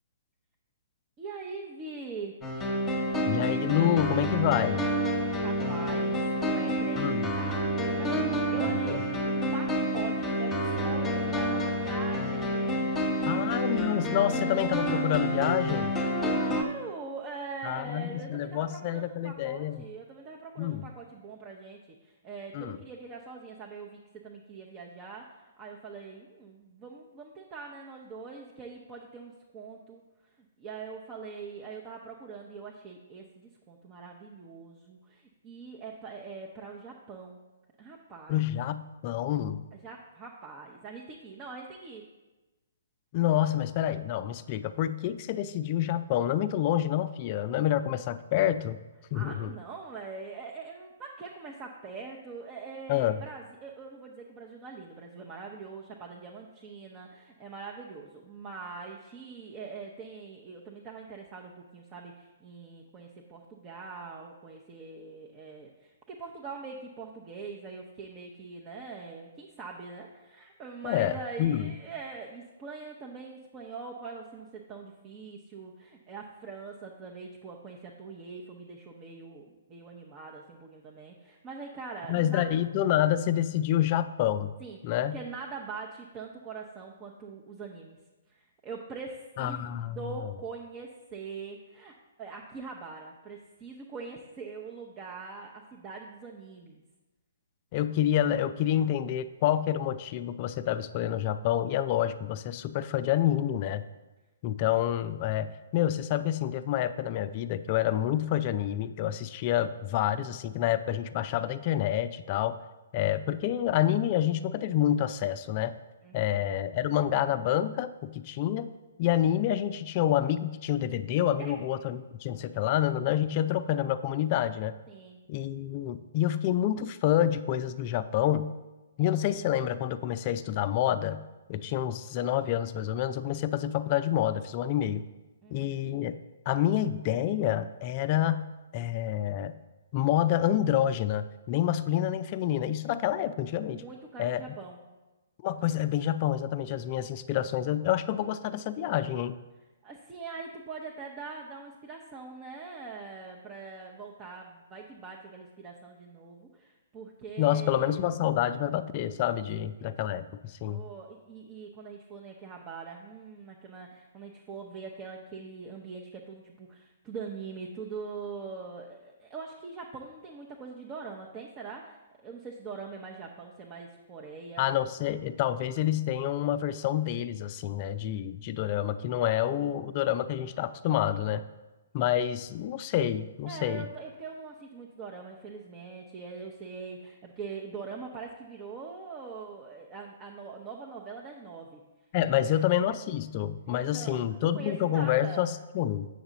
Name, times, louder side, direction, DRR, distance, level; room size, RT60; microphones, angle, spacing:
voice 1, 1.2-2.4 5.3-13.5 16.1-30.0 30.6-37.4 37.8-38.4 39.7-42.0 49.1-82.4 84.6-88.0 88.3-91.9 92.2-96.8 116.0-116.4 121.4-121.5 124.9-125.2 135.4-136.0 143.7-144.8 149.8-158.5 159.6-160.3 160.7-174.7 183.5-191.8 192.3-192.6 193.7-195.4, right 4 dB, 25° right, 0 dB, 0.7 m, -43 dB
sound 1, 2.4-16.6, equal, 10° left, 1.1 m, -29 dB
voice 2, 3.3-4.8 7.0-7.3 8.7-9.0 13.3-15.9 17.6-19.8 20.6-20.9 22.5-22.8 38.3-39.7 43.1-48.8 49.1-49.5 52.9-53.2 70.8-71.7 82.1-84.5 84.8-85.2 89.4-90.0 97.7-103.8 104.4-112.6 112.9-115.7 116.1-118.7 119.0-124.7 125.3-128.5 129.0-135.1 135.5-136.2 136.5-139.6 139.9-143.8 144.2-144.6 145.4-149.4 157.4-160.8 174.6-181.4 181.9-183.9 192.1-196.1, left 11 dB, 35° left, 13 dB, 0.4 m, -28 dB
8.0 x 6.5 x 3.9 m, 1.1 s
figure-of-eight pair, 125°, 0 cm